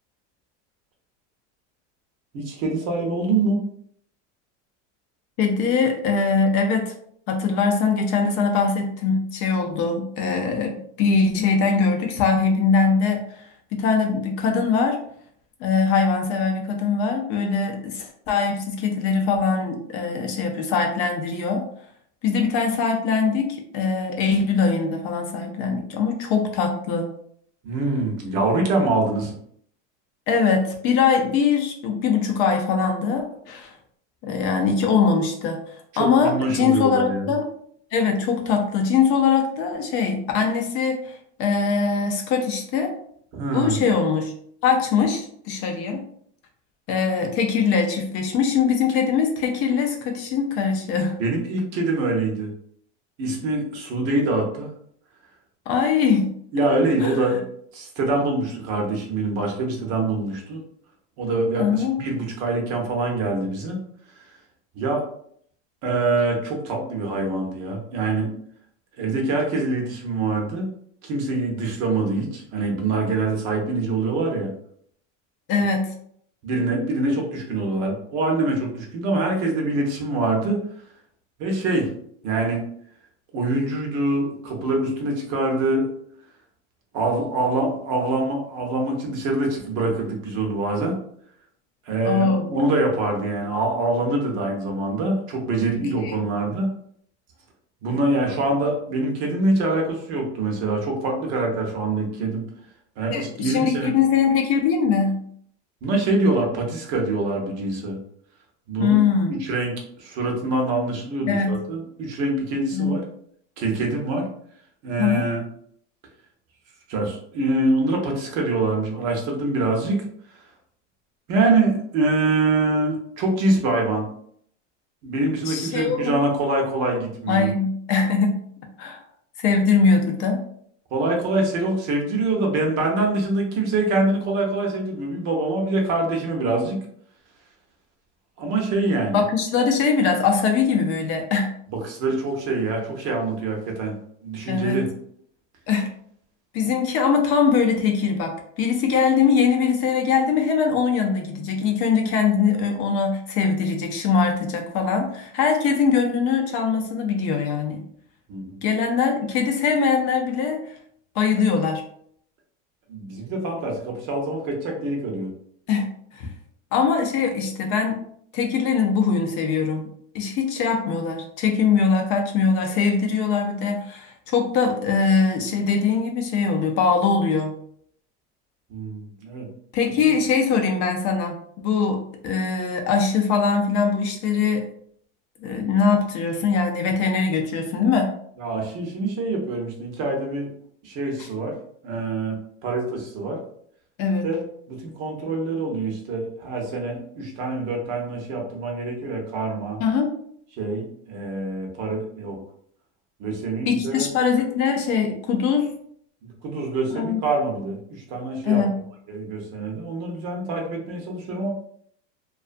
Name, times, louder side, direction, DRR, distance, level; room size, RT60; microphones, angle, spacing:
voice 1, 2.3-3.6 27.6-29.4 35.9-37.3 43.3-43.9 51.2-52.5 53.2-54.7 56.5-57.4 57.7-60.6 61.2-63.8 64.2-64.4 64.7-65.1 65.8-68.3 69.0-70.7 71.0-74.5 76.4-80.6 81.4-81.9 82.2-82.6 83.3-85.9 86.9-91.0 91.8-96.7 97.8-102.4 103.0-104.0 105.8-108.0 108.7-109.0 109.3-113.0 113.6-114.3 114.8-115.5 116.9-120.0 120.3-120.5 121.3-124.1 125.0-127.5 130.9-136.8 138.4-139.2 141.7-144.0 144.2-144.9 158.3-158.6 162.9-165.3 178.7-179.5 180.0-180.1 188.4-190.5 190.8-191.6 191.8-193.4 194.2-199.8 200.6-202.4 203.2-204.1 206.2-208.6 209.1-211.5, right 2 dB, 45° right, 1 dB, 0.7 m, -25 dB
voice 2, 5.4-6.9 7.3-15.0 15.6-21.7 22.2-27.1 30.3-33.7 34.2-35.6 36.0-37.5 37.9-42.9 43.5-44.3 44.6-46.0 46.9-51.2 55.7-56.3 57.0-57.1 61.6-62.0 75.5-75.9 92.0-92.5 95.7-96.2 103.1-105.2 108.8-109.3 111.3-111.6 112.7-112.9 115.0-115.3 125.5-126.2 127.3-128.4 128.8-129.0 129.4-130.4 139.1-141.5 144.5-144.8 145.7-145.9 146.5-157.8 158.6-160.7 161.2-161.8 165.7-166.3 166.7-168.0 168.3-169.9 170.1-177.6 179.7-184.7 185.4-188.1 194.0-194.3 199.8-200.1 203.7-205.7 206.9-207.2 208.4-208.8, left 5 dB, 40° left, 3 dB, 0.5 m, -22 dB
2.4 x 2.3 x 2.4 m, 0.64 s
supercardioid pair, 135°, 36 cm